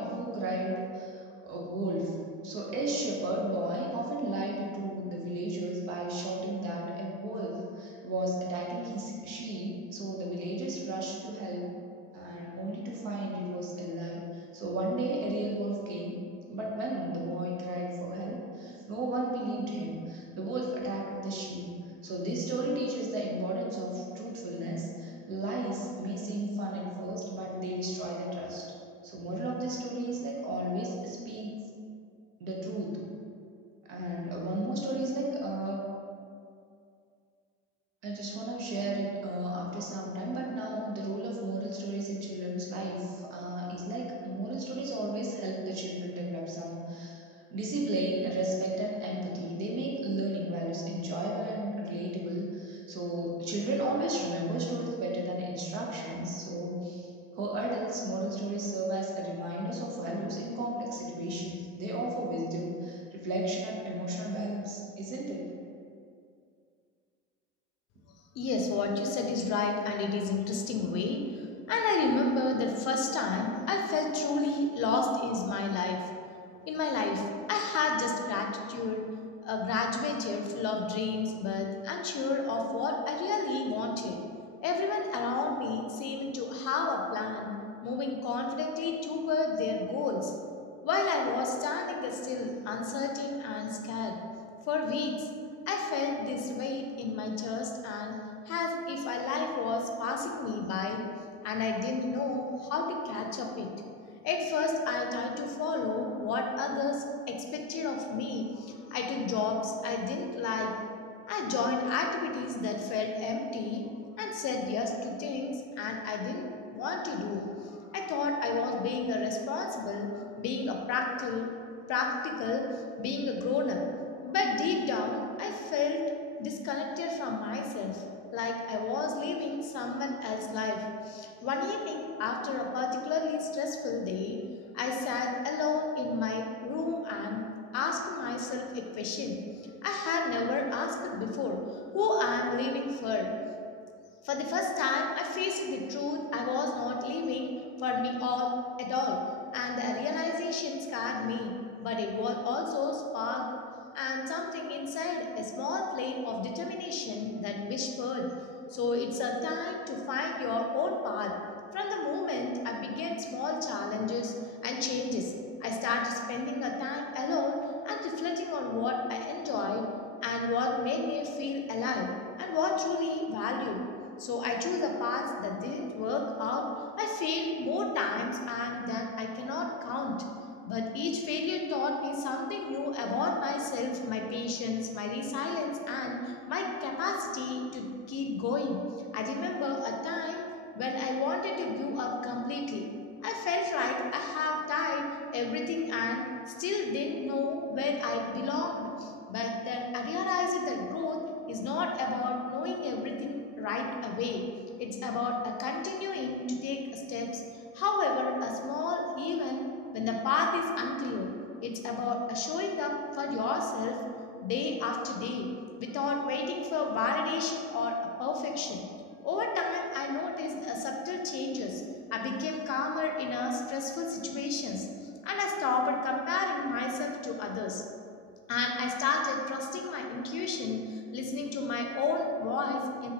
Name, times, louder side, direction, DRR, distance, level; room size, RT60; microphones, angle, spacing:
voice 1, 0.0-2.2 2.4-11.7 12.1-16.2 16.5-21.7 22.0-28.7 29.0-31.6 32.4-33.0 33.9-35.9 38.0-65.5, right 1 dB, 70° right, -2 dB, 0.8 m, -34 dB
voice 2, 68.4-76.0 76.7-79.0 79.4-84.2 84.6-87.5 87.8-90.3 90.8-94.2 94.7-95.3 95.7-98.2 98.5-101.0 101.4-103.7 104.2-110.7 111.3-113.8 114.2-116.5 116.7-121.5 121.9-123.8 124.2-126.0 126.4-128.0 128.3-134.4 134.7-137.4 137.7-143.3 144.2-148.5 148.8-149.2 149.5-151.5 151.8-153.4 153.9-158.3 158.7-161.3 161.7-165.3 165.6-169.9 170.2-172.1 172.4-173.8 174.2-176.6 177.0-180.2 180.7-188.8 189.1-190.4 190.7-192.9 193.2-201.2 201.5-204.4 204.8-207.4 207.7-209.6 209.9-211.3 211.6-214.0 214.4-215.5 215.8-218.8 219.2-221.8 222.1-227.8 228.5-233.1, left 4 dB, 55° left, 3 dB, 0.5 m, -31 dB
3.8 x 2.5 x 2.9 m, 2.3 s
hypercardioid pair, 75°, 32 cm